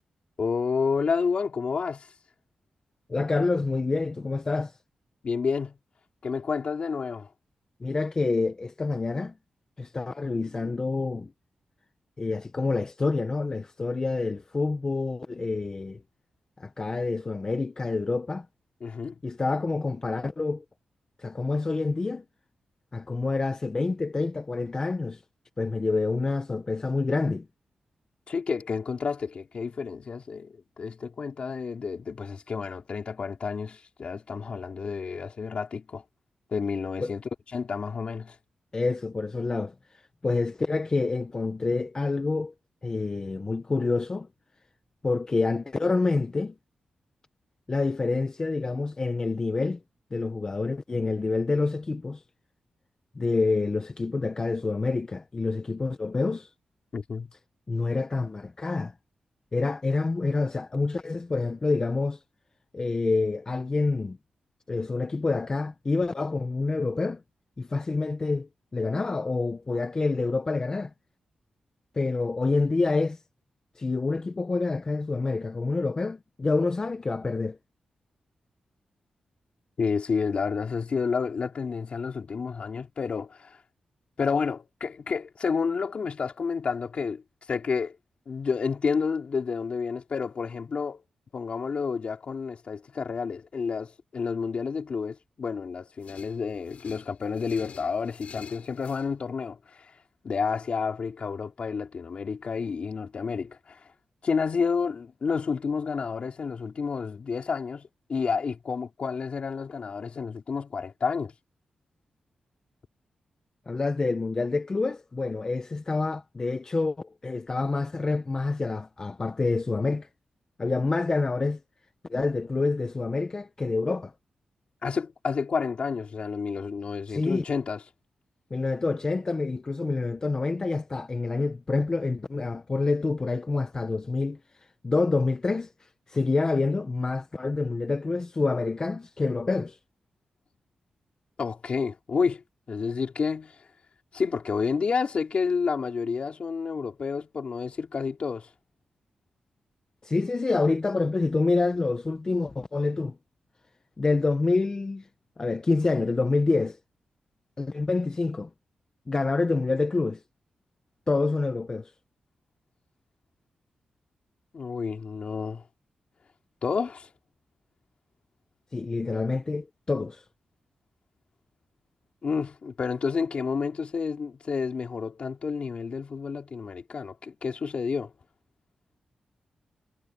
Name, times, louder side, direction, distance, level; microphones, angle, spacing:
voice 1, 0.4-2.1 5.2-5.8 6.2-7.3 18.8-19.2 28.3-36.0 36.5-37.2 37.5-38.4 56.9-57.3 79.8-83.6 84.2-87.2 87.5-88.0 88.3-91.0 91.3-99.9 100.2-103.9 104.2-111.3 124.8-127.8 141.4-143.7 144.1-148.5 164.5-165.6 166.6-167.1 172.2-178.1, left 5 dB, 55° left, 4.4 m, -30 dB
voice 2, 3.1-4.8 7.8-9.3 9.8-11.3 12.2-16.0 16.6-18.5 19.2-20.6 21.2-22.2 22.9-25.2 25.6-27.5 37.0-37.1 38.7-42.5 42.8-44.3 45.0-46.5 47.7-49.8 50.1-52.2 53.1-56.5 57.7-58.9 59.5-62.2 62.7-64.2 64.7-67.2 67.6-70.9 71.9-73.2 73.8-77.6 113.7-120.1 120.6-121.6 122.1-124.1 127.1-127.4 128.5-134.4 134.8-139.8 150.0-153.2 154.0-155.1 155.4-156.8 157.6-158.5 159.1-160.2 161.1-161.9 168.7-170.2, left 3 dB, 30° left, 1.0 m, -27 dB
sound 1, 96.0-99.1, left 7 dB, 75° left, 2.8 m, -48 dB
wide cardioid pair, 105°, 2 cm